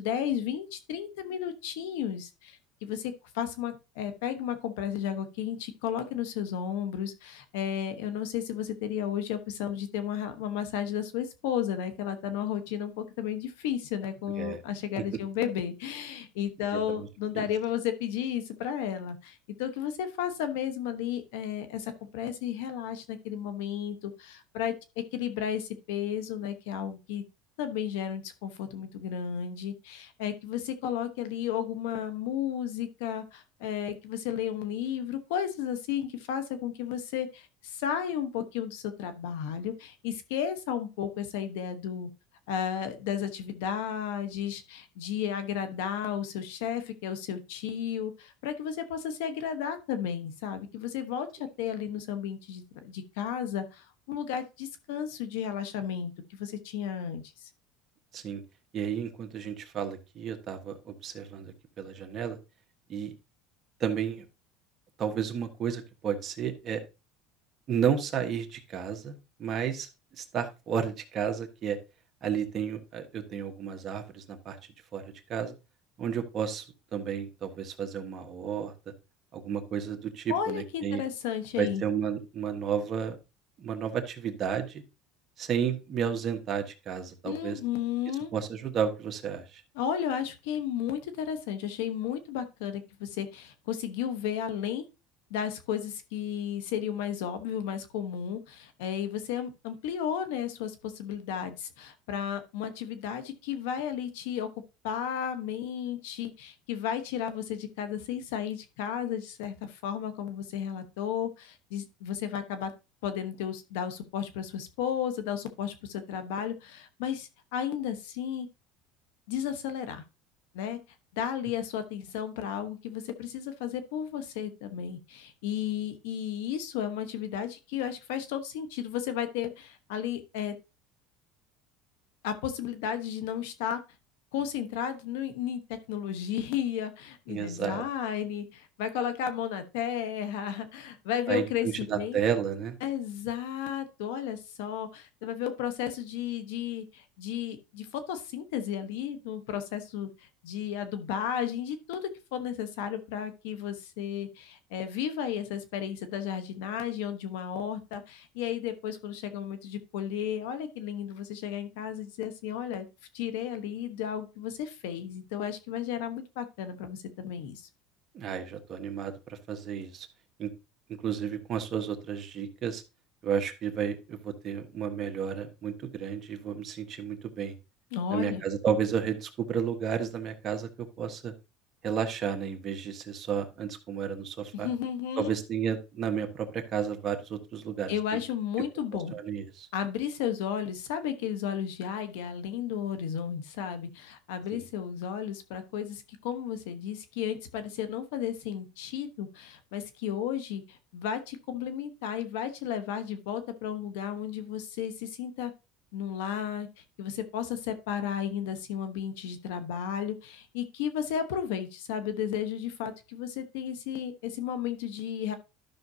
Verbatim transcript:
dez, vinte, trinta minutinhos que você faça uma eh, pegue uma compressa de água quente e coloque nos seus ombros. Eh, eu não sei se você teria hoje a opção de ter uma ra uma massagem da sua esposa, né, que ela tá numa rotina um pouco também difícil, né, com É. a chegada de um bebê. Então, Exatamente não daria isso. para você pedir isso para ela. Então que você faça mesmo ali, eh, essa compressa e relaxe naquele momento, para te equilibrar esse peso, né, que é algo que também gera um desconforto muito grande. Eh, que você coloque ali alguma música, eh, que você leia um livro, coisas assim que faça com que você saia um pouquinho do seu trabalho, esqueça um pouco essa ideia do ah, das atividades, de agradar o seu chefe, que é o seu tio, para que você possa se agradar também, sabe. Que você volte a ter ali no seu ambiente de tra de casa, um lugar de descanso, de relaxamento que você tinha antes. Sim. E aí, enquanto a gente fala aqui, eu estava observando aqui pela janela, e também talvez uma coisa que pode ser é não sair de casa, mas estar fora de casa, que é ali tenho eh, eu tenho algumas árvores na parte de fora de casa, onde eu posso também talvez fazer uma horta, alguma coisa do tipo, Olha né, que que aí interessante vai ser aí. uma uma nova uma nova atividade, sem me ausentar de casa, talvez isso Uhum. possa ajudar, o que você acha? Olha, eu acho que é muito interessante, achei muito bacana que você conseguiu ver além das coisas que seriam mais óbvio, mais comum, eh, e você am ampliou, né, suas possibilidades para uma atividade que vai ali te ocupar a mente, que vai tirar você de casa sem sair de casa, de certa forma, como você relatou, diz você vai acabar podendo ter os dar o suporte para sua esposa, dar o suporte para o seu trabalho, mas ainda assim desacelerar, né, dar ali a sua atenção para algo que você precisa fazer por você também. E e isso é uma atividade que eu acho que faz todo sentido, você vai ter ali, eh a possibilidade de não estar concentrado no em tecnologia, em Exato. design, vai colocar a mão na terra, vai ver Vai o em frente da crescimento tela, né. exato, olha só, você vai ver o processo de de de de fotossíntese ali, no processo de adubagem, de tudo que for necessário para que você, eh, viva aí essa experiência da jardinagem ou de uma horta, e aí depois quando chega o momento de colher, olha que lindo você chegar em casa e dizer assim: "Olha, tirei ali de algo que você fez", então acho que vai gerar muito bacana para você também isso. Ah, eu já estou animado para fazer isso. In inclusive com as suas outras dicas, eu acho que vai eu vou ter uma melhora muito grande e vou me sentir muito bem na minha Olha. casa. Talvez eu redescubra lugares da minha casa que eu possa relaxar, né, em vez de ser só antes como era no sofá, talvez tenha na minha própria casa vários outros lugares Eu que acho que muito bom, proporcione isso. abrir seus olhos, sabe aqueles olhos de águia além do horizonte, sabe, abrir Sim. seus olhos para coisas que, como você disse, que antes parecia não fazer sentido, mas que hoje vai te complementar e vai te levar de volta para um lugar onde você se sinta no lar, que você possa separar ainda assim um ambiente de trabalho, e que você aproveite, sabe, eu desejo de fato que você tenha esse esse momento de re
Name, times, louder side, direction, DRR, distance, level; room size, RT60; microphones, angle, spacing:
voice 1, 0.0-27.2 27.6-42.1 42.5-57.5 80.3-81.8 87.2-88.3 89.7-94.8 95.3-104.5 104.8-112.7 113.0-118.5 119.3-120.0 120.5-120.8 121.1-130.6 132.2-133.8 134.3-142.2 142.8-150.1 150.4-162.9 163.1-167.7 177.9-178.4 184.5-185.3 187.9-189.1 189.7-205.5 205.9-215.3, left 9 dB, 85° left, 10 dB, 1.1 m, -33 dB
voice 2, 16.7-17.1 17.3-17.5 58.1-58.4 58.7-62.4 62.9-63.1 63.8-64.2 65.0-66.8 67.7-69.9 70.2-71.8 72.2-74.6 74.9-75.0 75.3-75.5 76.0-76.6 76.9-78.9 79.3-81.0 81.6-83.1 83.6-84.8 85.4-87.6 88.3-89.6 137.3-137.8 141.3-142.7 168.1-170.1 170.4-170.5 171.0-172.8 173.2-177.5 178.1-181.3 181.8-184.7 185.2-188.2 189.1-189.7 194.5-194.6, right 7 dB, 40° right, 5 dB, 1.4 m, -32 dB
12.0 x 5.9 x 2.7 m, 0.28 s
supercardioid pair, 120°, 0 cm